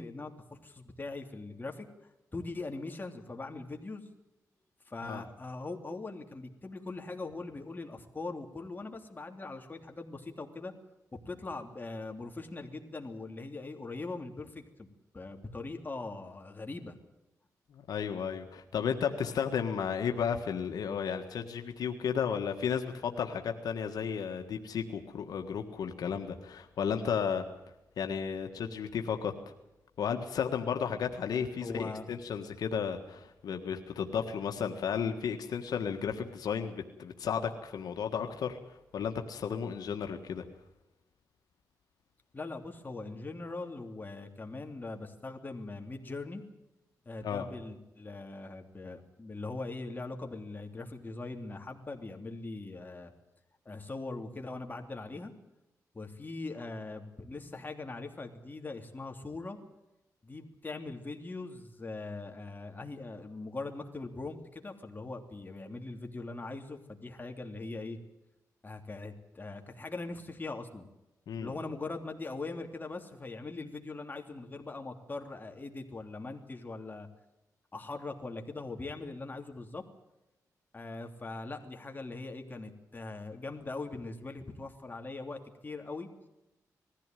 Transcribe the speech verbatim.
لان انا التخصص بتاعي في الجرافيك تو دي انيميشنز، فبعمل فيديوز، فهو هو اللي كان بيكتب لي كل حاجه، وهو اللي بيقول لي الافكار وكله، وانا بس بعدل على شويه حاجات بسيطه وكده، وبتطلع بروفيشنال جدا، واللي هي ايه قريبه من البيرفكت بطريقه غريبه. ايوه ايوه. طب انت بتستخدم ايه بقى في الاي اي؟ يعني تشات جي بي تي وكده، ولا في ناس بتفضل حاجات تانية زي ديب سيك وجروك والكلام ده، ولا انت يعني تشات جي بي تي فقط؟ وهل بتستخدم برضو حاجات عليه في زي هو اكستنشنز كده ب- ب- بتضاف له مثلا؟ فهل في اكستنشن للجرافيك ديزاين بت بتساعدك في الموضوع ده اكتر، ولا انت بتستخدمه ان جنرال كده؟ لا لا، بص هو ان جنرال، وكمان بستخدم ميد جيرني. ده اه. بال ب- اللي هو ايه ليه علاقه بالجرافيك ديزاين، حبه بيعمل لي آه، آه، صور وكده وانا بعدل عليها. وفي آه، لسه حاجه انا عارفها جديده اسمها صوره، دي بتعمل فيديوز. آه، آه، هي آه، مجرد ما اكتب البرومبت كده، فاللي هو بي- بيعمل لي الفيديو اللي انا عايزه. فدي حاجه اللي هي ايه آه، كانت آه، كانت حاجه انا نفسي فيها اصلا، اللي هو انا امم. مجرد ما ادي اوامر كده بس فيعمل لي الفيديو اللي انا عايزه، من غير بقى ما اضطر ايديت ولا منتج ولا احرك ولا كده، هو بيعمل اللي انا عايزه بالظبط. آه فلا دي حاجه اللي هي ايه كانت آه جامده قوي بالنسبه لي، بتوفر عليا وقت كتير قوي.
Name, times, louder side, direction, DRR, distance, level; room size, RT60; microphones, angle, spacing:
voice 1, 0.0-1.9 2.3-4.1 4.9-10.7 11.1-14.9 15.1-17.0 31.6-32.1 42.3-46.4 47.0-53.1 53.6-55.3 55.9-59.6 60.2-68.0 68.6-70.9 71.4-77.1 77.7-79.8 80.7-86.1, left 3 dB, 30° left, 4 dB, 3.1 m, -41 dB
voice 2, 17.7-27.4 28.0-29.3 30.0-38.6 38.9-40.4 47.2-47.5 71.3-71.5, left 7 dB, 85° left, 5 dB, 1.6 m, -33 dB
20.5 x 15.0 x 9.2 m, 0.93 s
cardioid pair, 75°, 6 cm